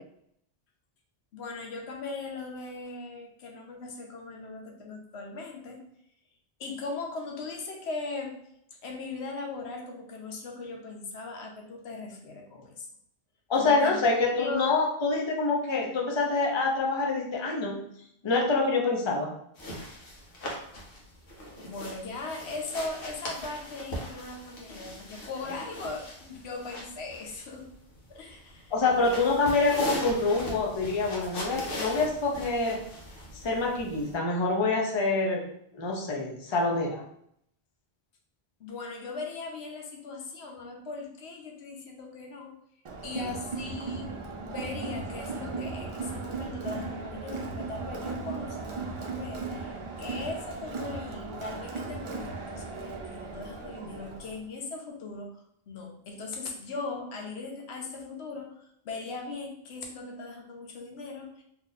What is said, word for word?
Bueno, yo cambiaría lo de que no me casé con el novio que tengo actualmente. Y como cuando tú dices que en mi vida laboral como que no es lo que yo pensaba, ¿a qué tú te refieres con eso? O sea, Porque no sé, que tú no, no, tú dijiste como que tú empezaste a trabajar y dijiste, ay, no, no es todo lo que yo pensaba. bueno, ya eso, esa parte más o menos, porque por algo yo pensé eso. O sea, pero tú no cambiarías como tu rumbo, diría, bueno, no voy a, no voy a escoger ser maquillista, mejor voy a ser, no sé, salonera. Bueno, yo vería bien la situación, a ver por qué yo estoy diciendo que no, y así vería qué es lo que en ese momento de la oportunidad que tal vez yo conozco, ver que eso que yo elegí realmente te conecta, o sea, que no te deja de dinero, que en ese futuro no. Entonces yo, al ir a este futuro, vería bien qué es lo que está dejando mucho dinero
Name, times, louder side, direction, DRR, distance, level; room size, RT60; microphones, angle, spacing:
voice 1, 1.3-5.8 6.6-8.4 8.8-12.9 13.5-14.7 21.7-27.7 28.1-28.7 29.0-29.3 38.6-42.6 43.0-44.1 44.4-61.4, left 3 dB, 85° left, 2 dB, 1.0 m, -39 dB
voice 2, 13.5-17.9 18.2-19.3 28.7-32.8 33.4-35.4 35.7-37.0, left 3 dB, 35° left, -1 dB, 0.6 m, -26 dB
sound 1, 19.6-34.1, equal, 65° left, 1.0 m, -40 dB
Crowd, 42.8-54.4, right 3 dB, 50° right, 0.4 m, -37 dB
2.8 x 2.5 x 3.9 m, 0.71 s
omnidirectional pair, 1.1 m